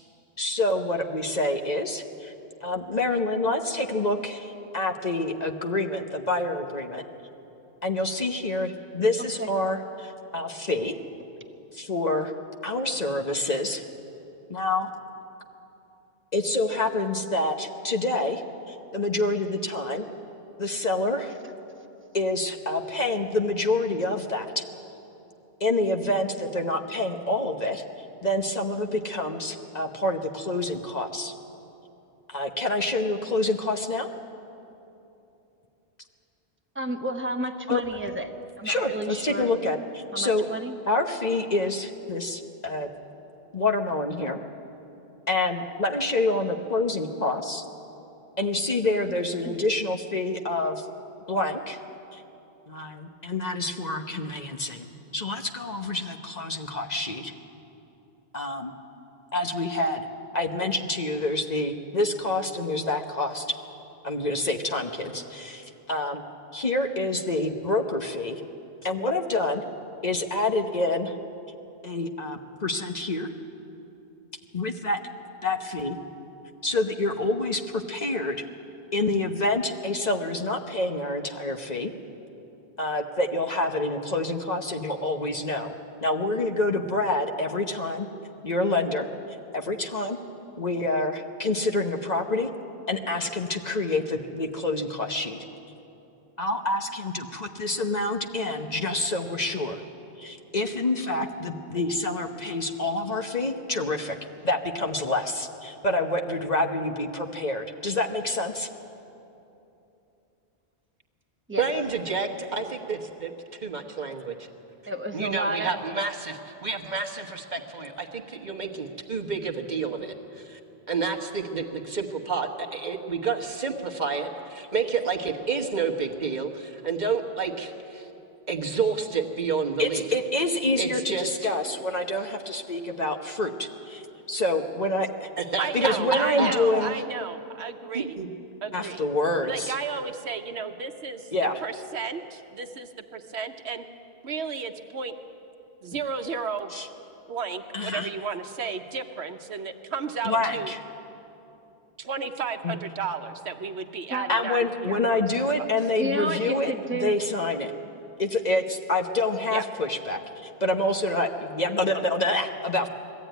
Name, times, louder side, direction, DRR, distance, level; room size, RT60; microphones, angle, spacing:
voice 1, 0.4-2.3 2.6-7.0 7.8-10.9 11.7-12.3 12.6-13.8 14.5-14.9 16.3-18.4 18.7-20.1 20.6-21.3 22.1-24.6 25.6-27.8 28.2-31.3 32.3-34.1 37.7-37.8 38.6-40.5 40.9-42.9 43.5-44.4 45.3-47.6 48.4-50.9 51.3-51.8 52.1-52.2 52.7-54.9 55.1-57.3 58.3-58.7 59.3-60.1 60.3-63.6 64.0-66.2 66.5-68.4 68.8-69.6 70.0-71.1 71.8-73.3 74.5-75.0 75.4-76.0 76.6-78.4 78.9-81.9 82.8-85.7 86.0-88.1 88.4-89.1 89.5-90.2 90.6-92.5 92.9-95.4 96.4-99.8 100.2-104.2 104.4-108.7 129.8-134.0 134.3-135.3 135.7-137.0 138.7-139.7 141.3-141.6 146.7-146.9 147.7-148.1 150.2-150.8 152.6-152.8 154.3-157.7 158.2-160.2 160.6-162.9, left 2 dB, 40° left, 3 dB, 1.0 m, -27 dB
voice 2, 36.7-39.8 40.1-40.8 49.4-49.6 111.5-111.7 114.9-115.7 136.3-136.6 154.1-154.3 156.0-157.2, right 1 dB, 10° right, 3 dB, 1.0 m, -31 dB
voice 3, 111.6-114.5 115.1-120.6 120.9-128.1 128.5-130.1 130.8-131.5 135.4-136.9 137.9-138.3, right 5 dB, 45° right, 2 dB, 1.3 m, -30 dB
voice 4, 135.6-138.2 138.6-139.0 139.4-143.8 144.2-145.1 145.8-146.8 147.3-150.7 152.0-155.3 159.5-159.6, right 5 dB, 75° right, 7 dB, 1.1 m, -33 dB
20.5 x 14.5 x 9.1 m, 2.9 s
omnidirectional pair, 1.1 m